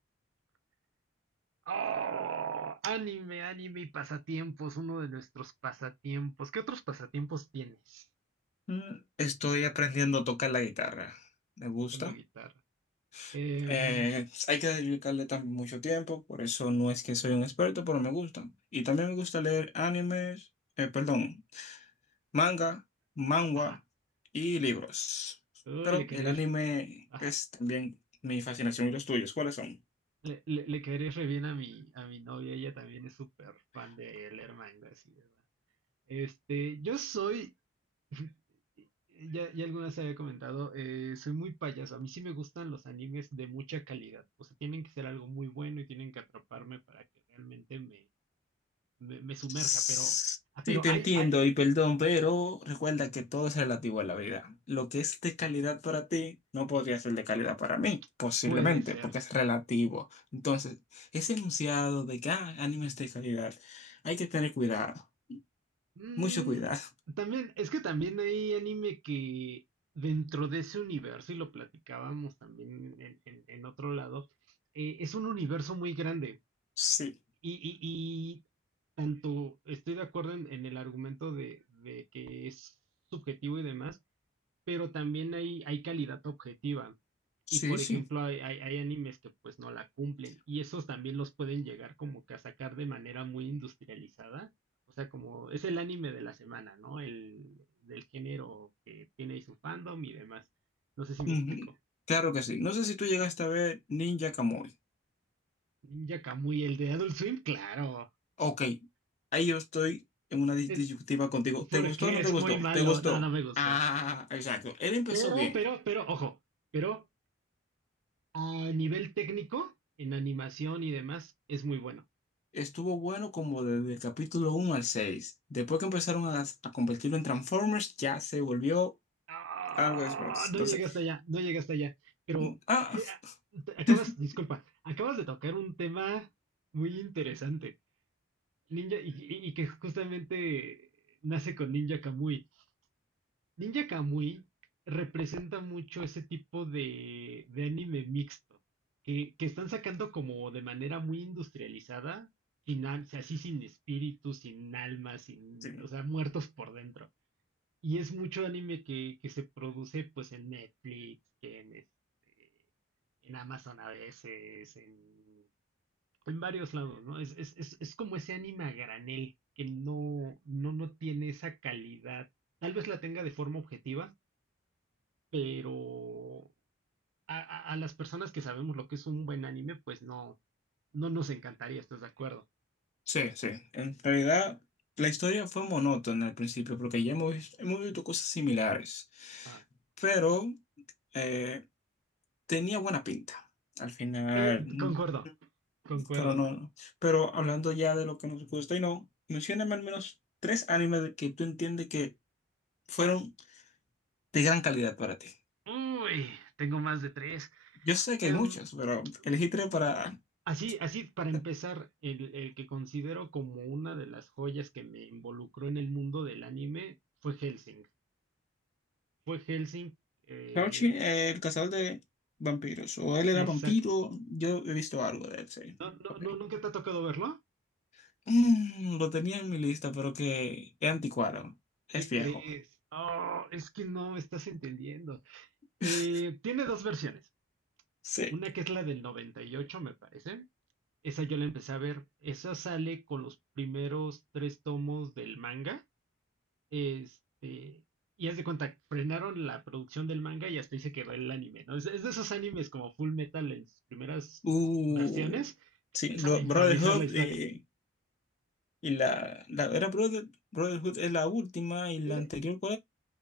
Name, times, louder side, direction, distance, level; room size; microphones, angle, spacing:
voice 1, 1.7-8.0 11.9-12.5 13.3-14.1 23.6-23.8 25.7-26.4 27.1-27.3 30.2-34.9 36.1-37.5 38.1-38.3 39.1-46.2 46.5-47.0 47.3-48.0 49.0-50.1 50.6-51.3 58.4-59.1 66.0-66.6 67.2-69.6 70.0-74.3 74.8-76.4 77.4-78.4 79.0-82.7 83.1-84.0 84.7-86.9 87.5-89.2 89.4-94.5 95.0-97.6 97.8-100.4 101.0-101.3 105.9-108.1 110.7-110.8 111.7-113.8 115.1-116.4 116.7-117.1 118.3-119.7 120.0-122.0 129.3-131.9 132.3-132.6 132.9-133.2 133.5-136.3 136.7-137.7 138.7-140.9 141.2-142.4 143.6-144.4 144.9-148.4 149.1-152.3 152.7-157.1 157.8-161.1 161.4-161.8 163.2-165.4 166.3-169.3 169.6-172.3 172.6-174.1 175.3-176.5 177.3-180.3 180.9-182.4 189.5-189.6 194.3-195.3 195.8-196.4 205.7-207.7 208.2-208.6 210.5-216.9 217.2-217.8 219.3-219.9 220.3-220.9 223.3-223.7 225.8-227.4 232.0-232.6 232.9-235.5 235.8-237.2 238.3-240.5 241.0-245.8 246.7-247.2 247.4-247.8 248.2-253.7 253.9-254.4 254.9-255.5 256.1-257.4 262.0-262.3, right 5 dB, 85° right, 0.4 m, -37 dB
voice 2, 8.7-11.2 11.6-12.1 13.1-13.4 13.7-20.5 20.8-21.9 22.3-22.8 23.2-23.8 24.3-25.4 25.8-27.9 28.2-29.8 33.8-33.9 49.5-50.4 50.7-65.0 65.3-65.4 66.2-66.9 76.8-77.1 87.5-88.0 101.3-101.7 102.1-104.7 108.4-108.8 109.3-110.0 110.3-113.2 113.6-115.5 122.5-128.9 129.8-130.8 132.4-133.0 133.9-134.0 155.6-155.8 183.1-184.6 185.0-189.6 190.0-190.6 191.1-191.6 192.5-193.4 193.8-194.9 195.9-200.1 200.4-202.1 202.9-203.3 204.3-205.3 207.8-210.2 220.5-222.0 222.4-225.7 228.3-231.5 231.9-232.3 235.8-236.1 238.0-238.3 254.4-255.3 255.9-257.5 258.8-262.8, left 3 dB, 35° left, 0.3 m, -31 dB
2.9 x 2.0 x 2.3 m
head